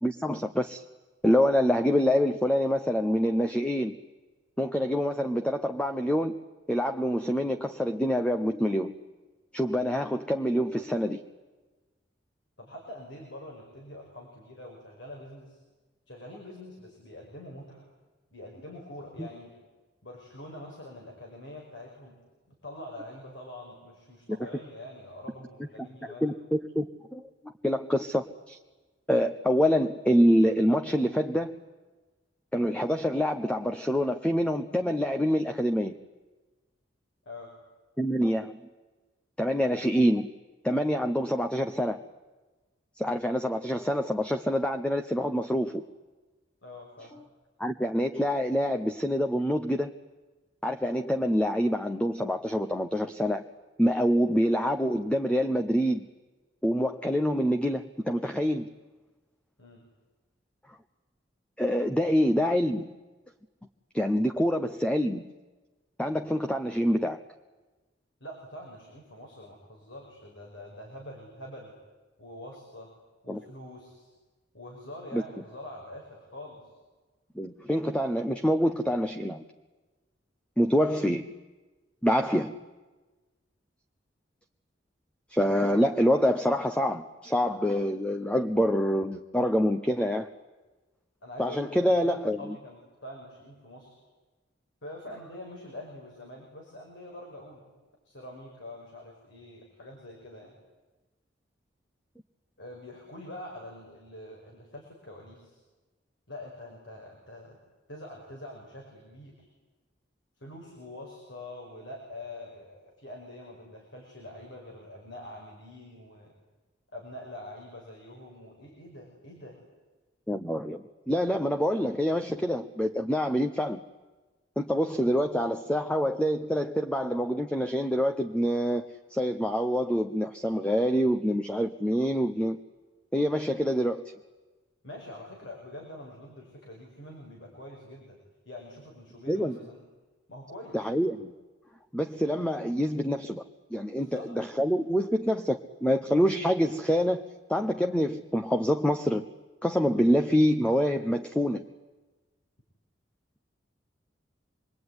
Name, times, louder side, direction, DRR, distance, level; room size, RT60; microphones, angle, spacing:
voice 1, 0.0-0.8 1.2-4.0 4.6-6.4 6.7-8.9 9.5-11.2 19.2-19.3 26.0-26.9 27.1-27.2 27.6-28.6 29.1-31.6 32.5-35.9 38.0-38.6 39.4-40.3 40.6-42.0 43.0-45.8 47.6-49.9 50.6-53.4 53.8-56.0 56.6-58.7 61.6-62.9 63.9-65.3 66.0-67.2 73.3-73.4 75.1-75.2 77.4-79.4 80.6-81.3 82.0-82.6 85.3-90.3 91.4-92.5 120.3-123.8 124.6-132.6 133.1-134.1 139.3-139.6 140.7-141.3 141.9-143.4 143.7-147.2 147.5-149.3 149.6-151.6, equal, 5° left, 5 dB, 0.8 m, -26 dB
voice 2, 12.6-15.6 16.1-17.8 18.3-19.5 20.0-22.2 22.6-26.3 37.3-37.5 46.6-47.3 59.6-59.8 68.2-71.7 72.2-72.9 73.2-74.1 74.5-76.7 91.2-94.0 94.8-97.7 98.0-100.6 102.6-105.6 106.3-107.6 107.9-109.5 110.4-116.3 116.9-119.6 134.8-138.2 138.4-139.8 140.3-140.8 143.9-144.3, left 1 dB, 80° left, 0 dB, 5.8 m, -45 dB
27.0 x 21.5 x 9.7 m, 1.2 s
head